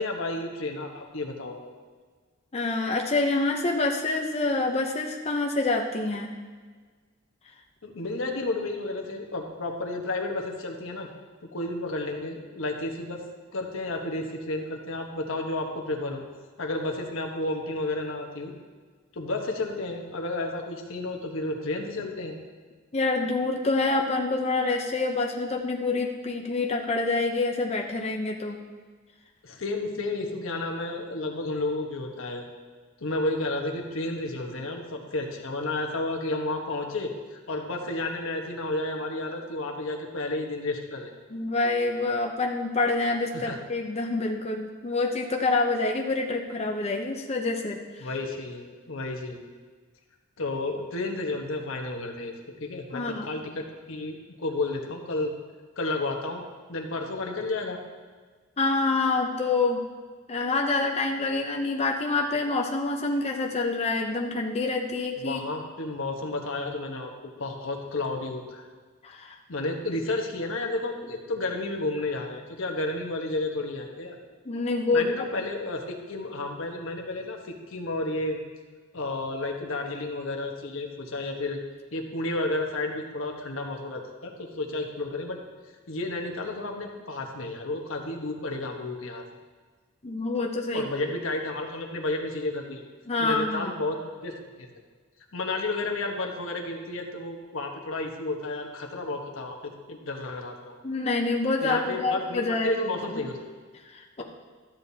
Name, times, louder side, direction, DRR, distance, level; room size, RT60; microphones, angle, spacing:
voice 1, 0.0-1.6 7.8-11.1 11.5-13.2 13.5-16.2 16.6-18.5 19.1-22.4 29.4-32.5 33.0-41.1 43.3-43.6 48.0-49.5 50.4-52.3 52.6-55.3 55.8-56.4 56.7-57.8 65.2-68.6 69.5-74.2 74.9-78.4 78.9-81.6 81.9-85.4 85.9-89.2 90.7-92.8 93.2-94.7 95.3-100.7 101.6-103.4, left 2 dB, 85° left, 2 dB, 1.2 m, -32 dB
voice 2, 2.5-6.3 22.9-28.6 41.3-48.1 52.9-53.3 58.6-59.8 60.3-65.4 69.0-69.4 74.5-75.1 90.0-90.9 93.1-93.7 100.8-103.0 103.9-104.2, left 3 dB, 30° left, 2 dB, 0.6 m, -27 dB
13.0 x 8.8 x 2.8 m, 1.5 s
head